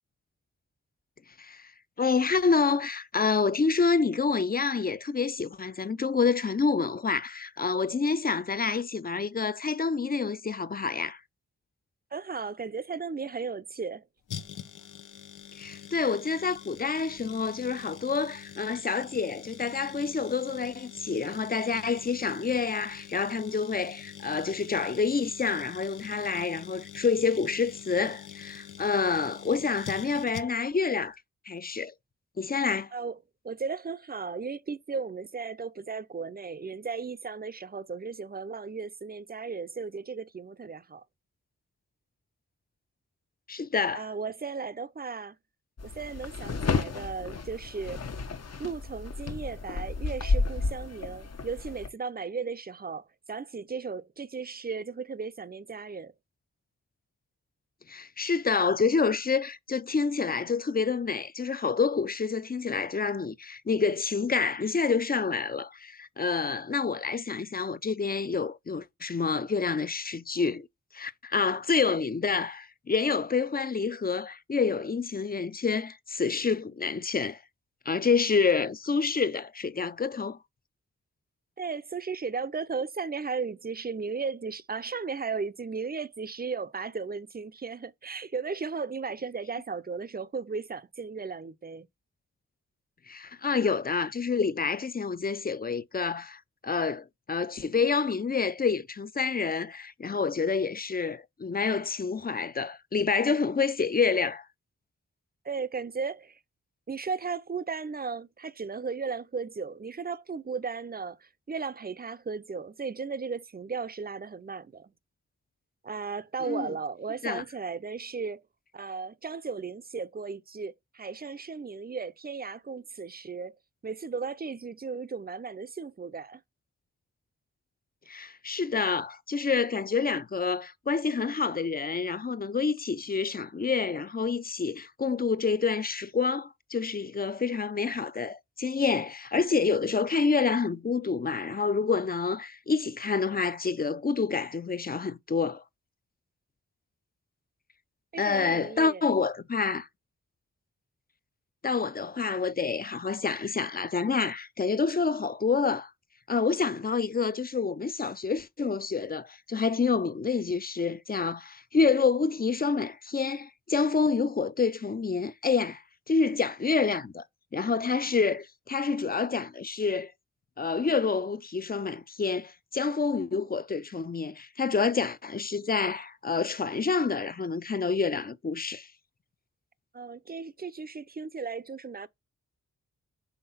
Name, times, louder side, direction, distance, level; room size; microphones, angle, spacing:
voice 1, 1.4-1.7 2.0-11.2 15.6-31.2 31.5-31.9 32.4-32.9 43.5-44.1 57.9-70.7 70.9-77.4 77.9-80.4 93.1-104.4 116.5-116.7 117.2-117.4 128.1-145.6 148.2-149.9 151.6-155.9 156.3-165.8 166.1-167.2 167.5-170.1 170.6-178.9, left 5 dB, 30° left, 0.6 m, -28 dB
voice 2, 12.1-14.0 32.9-33.2 33.4-41.0 43.9-45.3 45.8-48.0 48.6-56.1 81.6-91.9 105.4-106.4 106.9-114.9 115.8-118.4 118.7-123.6 123.8-126.4 148.1-149.0 179.9-182.1, right 5 dB, 30° right, 0.6 m, -35 dB
sound 1, 14.3-30.8 31.0-31.1, left 9 dB, 85° left, 0.8 m, -45 dB
sound 2, 45.8-51.9, left 4 dB, 55° left, 0.9 m, -32 dB
5.8 x 3.7 x 5.6 m
cardioid pair, 50°, 31 cm